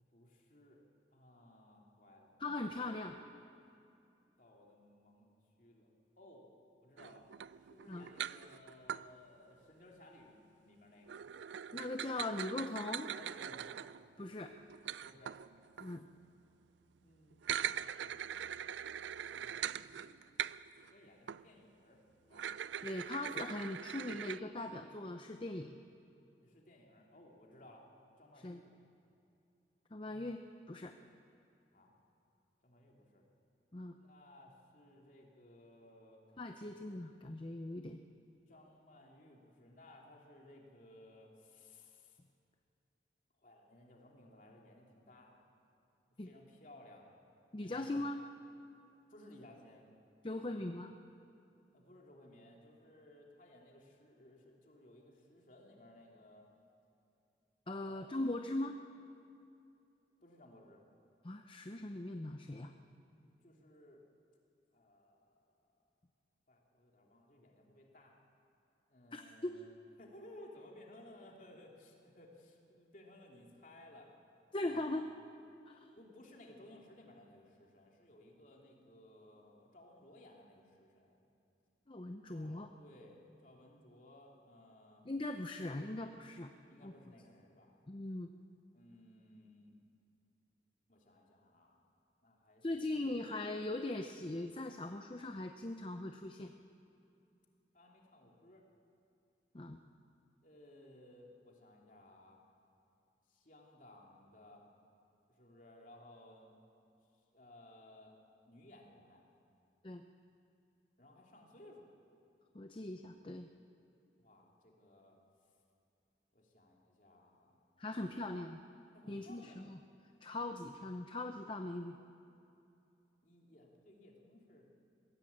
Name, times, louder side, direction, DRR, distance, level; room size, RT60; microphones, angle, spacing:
voice 1, 0.1-0.8 1.1-3.1 4.4-5.3 5.6-5.9 6.2-6.5 6.8-7.3 7.7-11.2 13.1-13.8 15.0-15.4 17.0-19.0 19.3-20.2 20.8-22.6 24.5-25.0 26.4-27.9 28.2-28.7 31.0-31.2 31.7-31.9 32.6-33.2 33.9-36.7 38.5-42.2 43.4-45.3 46.3-47.1 47.6-48.1 49.1-49.9 50.4-50.7 51.7-56.5 57.7-58.2 60.2-60.8 63.4-64.0 64.7-65.4 66.5-68.2 68.9-69.7 70.0-74.1 74.6-75.1 75.9-81.2 82.3-85.1 86.7-87.8 88.7-89.8 90.9-91.8 92.2-93.0 97.7-98.6 100.4-102.4 103.3-104.6 105.3-106.5 107.3-108.2 108.5-109.2 111.0-111.9 114.2-115.2 116.3-118.0 118.9-119.6 123.2-124.7, left 1 dB, 45° left, -1 dB, 2.9 m, -59 dB
voice 2, 2.4-3.2 7.9-8.1 11.7-13.1 14.2-14.5 15.8-16.1 22.8-25.8 28.4-28.6 29.9-30.9 33.7-34.0 36.4-38.0 46.2-46.3 47.5-48.2 50.2-50.9 57.7-58.8 61.2-62.7 69.1-69.5 74.5-75.0 75.7-75.9 81.9-82.7 85.1-86.5 86.8-86.9 87.9-88.3 92.6-96.5 99.5-99.8 109.8-110.1 112.5-113.5 117.8-118.6 119.1-119.8 120.2-122.0, left 2 dB, 30° left, 6 dB, 0.6 m, -40 dB
sound 1, 7.0-9.1 11.1-16.0 17.3-20.9 21.3-21.4 22.3-24.4, right 9 dB, 85° right, 0.4 m, -42 dB
21.5 x 16.0 x 8.6 m, 2.7 s
head